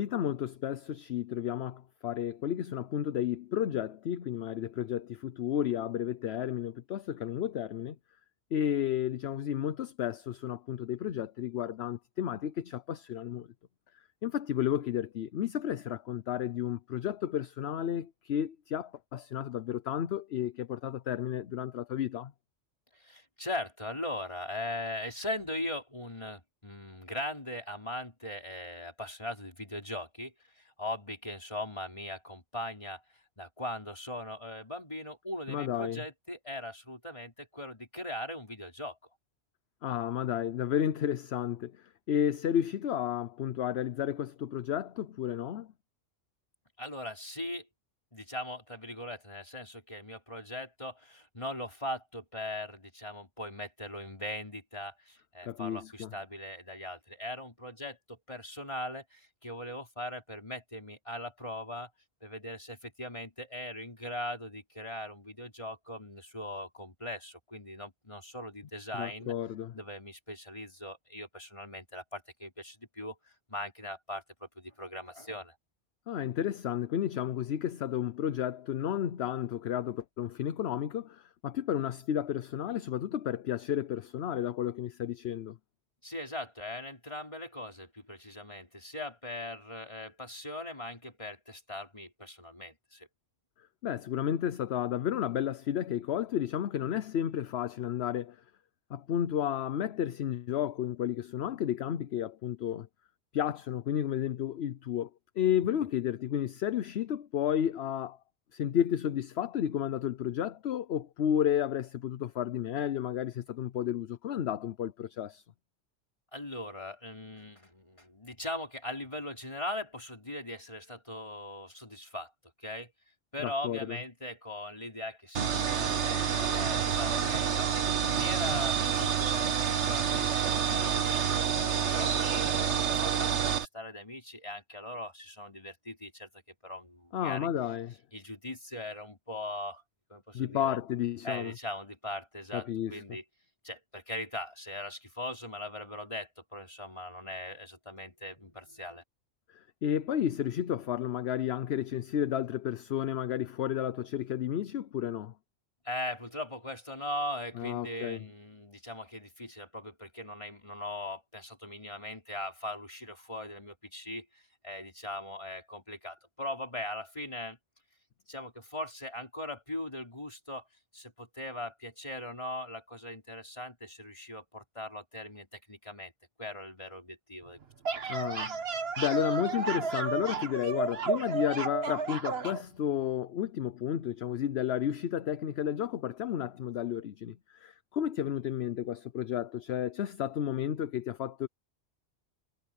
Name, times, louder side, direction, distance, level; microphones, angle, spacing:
voice 1, 0.0-8.0 8.5-13.5 14.2-22.3 35.5-36.0 39.8-41.7 42.1-45.7 55.4-56.1 68.9-69.7 76.1-85.6 93.8-98.4 98.9-102.9 103.3-105.1 105.4-108.2 108.5-115.4 123.4-124.0 137.1-138.0 140.3-141.5 142.5-143.0 149.5-155.3 157.6-158.2 178.1-178.6 179.0-191.5, left 10 dB, 70° left, 0.9 m, -32 dB
voice 2, 22.9-39.0 46.8-47.7 48.1-61.9 62.2-69.3 69.7-73.2 73.5-75.5 86.0-93.1 116.3-122.3 122.6-122.9 123.3-137.5 138.1-139.8 140.1-140.8 141.2-143.2 143.6-149.0 155.8-167.6 168.3-170.6 170.9-176.1 176.4-177.6 177.9-178.5, left 1 dB, 30° left, 4.7 m, -40 dB
sound 1, 125.4-133.7, right 7 dB, 80° right, 1.7 m, -28 dB
sound 2, 177.6-182.6, right 5 dB, 65° right, 1.6 m, -32 dB
omnidirectional pair, 1.2 m